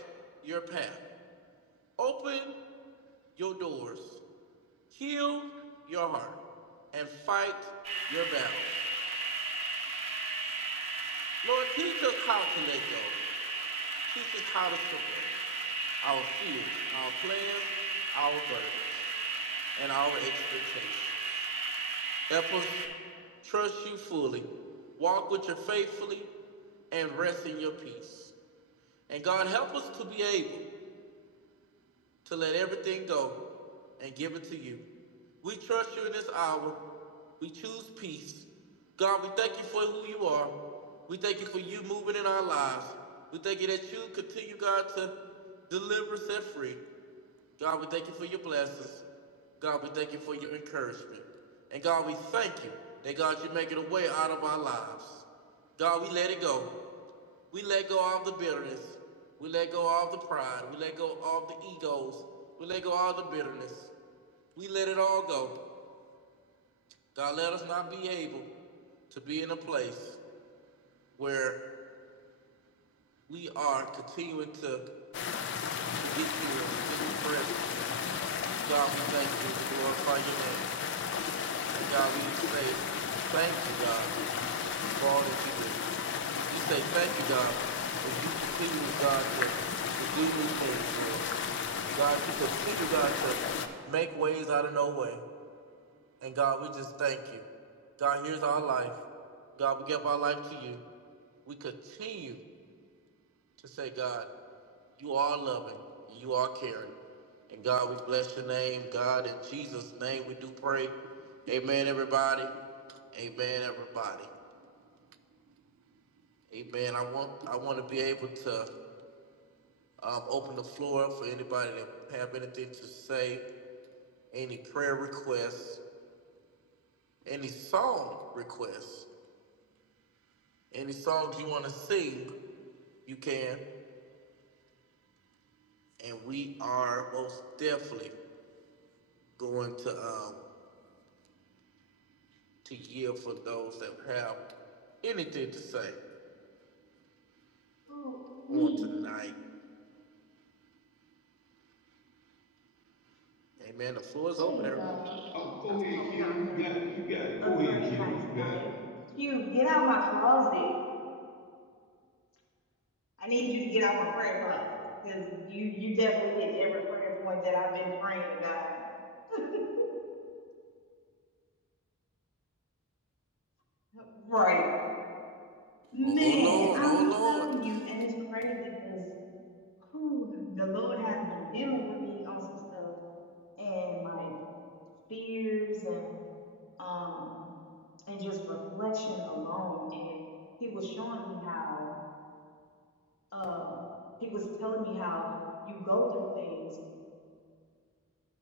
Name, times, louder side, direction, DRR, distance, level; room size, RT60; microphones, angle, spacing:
voice 1, 0.4-1.0 2.0-2.5 3.4-4.0 5.0-5.4 5.9-6.3 6.9-7.5 8.1-8.7 11.4-13.1 14.1-15.3 16.0-17.7 18.1-19.0 19.8-21.1 22.3-22.9 23.4-24.4 25.0-26.3 26.9-28.3 29.1-30.6 32.3-33.3 34.0-34.8 35.4-36.7 37.4-38.4 39.0-40.5 41.1-42.9 43.3-45.1 45.7-46.8 47.6-48.9 49.6-51.2 51.7-52.7 53.0-55.2 55.8-56.7 57.5-58.8 59.4-62.1 62.6-63.7 64.6-65.5 67.2-68.4 69.3-70.1 71.2-71.5 73.3-74.8 76.0-77.6 78.7-80.7 81.7-82.8 83.3-84.1 85.0-85.8 86.5-87.6 88.0-89.5 90.0-91.2 92.0-93.4 93.9-95.2 96.2-97.4 98.0-98.9 99.6-100.8 101.5-102.4 103.8-104.3 105.0-105.8 106.1-106.9 107.5-110.9 111.5-112.5 113.1-114.3 116.5-118.7 120.0-123.4 124.3-125.8 127.3-129.0 130.7-132.3 133.1-133.6 136.0-138.1 139.4-140.4 142.7-144.4 145.0-145.9 148.5-148.7 149.1-149.3 153.6-155.3 176.0-177.5, right 6 dB, 80° right, 10 dB, 0.4 m, -33 dB
sound 1, 7.8-22.9, right 3 dB, 30° right, 0.6 m, -35 dB
sound 2, 75.1-93.7, left 6 dB, 55° left, 0.4 m, -34 dB
voice 2, 147.9-148.2 148.4-148.9 154.4-155.2 155.9-156.6 157.4-158.7 159.2-160.7 163.2-168.8 169.3-169.9 173.9-174.7 175.9-179.0 179.9-182.9 183.6-184.3 185.1-186.1 186.8-187.5 188.1-190.2 190.6-191.9 193.3-193.8 194.2-195.3 195.7-196.8, left 1 dB, 80° left, -1 dB, 1.2 m, -32 dB
voice 3, 155.3-158.7, equal, 40° left, 0 dB, 1.0 m, -33 dB
12.5 x 5.8 x 2.8 m, 2.2 s
head